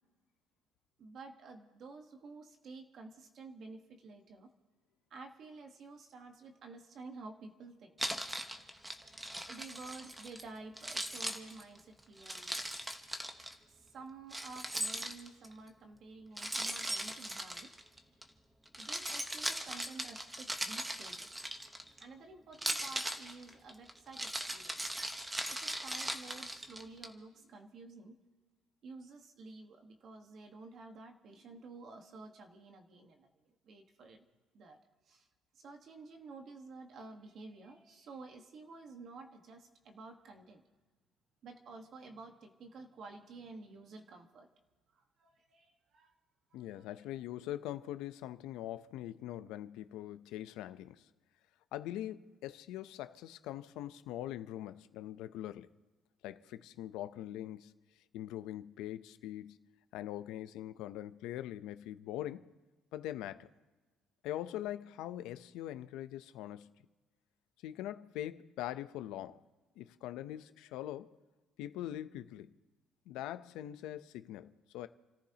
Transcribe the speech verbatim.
but uh, those who stay consistent benefit later. I feel S E O starts with understanding how people think. The words they type show their mindset clearly. Some are learning, some are comparing, and some are trying to buy. This S E O content respects these stages. Another important part is a website experience. If a site loads slowly or looks confusing, users leave because they don't have that patience to uh, search again, again, and again. Wait for it. That search engine notice that uh, behavior. So S E O is not just about content, but also about technical quality and user comfort. Yes, actually, user comfort is something often ignored when people chase rankings. I believe S E O success comes from small improvements done regularly, like fixing broken links, improving page speeds, and organizing content clearly may feel boring, but they matter. I also like how S E O encourages honesty. So you cannot fake value for long. If content is shallow, people leave quickly. That sends a signal. So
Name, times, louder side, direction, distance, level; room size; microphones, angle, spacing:
voice 1, 1.0-4.5 5.1-8.0 9.5-12.6 13.7-17.7 18.8-21.3 22.0-24.9 25.5-28.1 28.8-34.2 34.5-34.8 35.0-35.3 35.5-40.6 41.4-44.5 44.9-46.1 46.5-46.9, right 3 dB, 45° right, 1.4 m, -51 dB
Keys jangling, 8.0-10.4 10.8-13.5 14.3-15.5 16.4-18.2 18.7-22.0 22.5-27.1, right 1 dB, 10° right, 1.0 m, -39 dB
voice 2, 46.5-51.1 51.7-55.7 56.2-57.7 58.1-59.6 59.9-62.5 62.9-63.5 64.2-66.7 67.6-69.4 69.8-71.1 71.6-72.5 73.1-74.9, left 13 dB, 90° left, 0.6 m, -42 dB
30.0 x 14.5 x 2.9 m
cardioid pair, 160°, 0 cm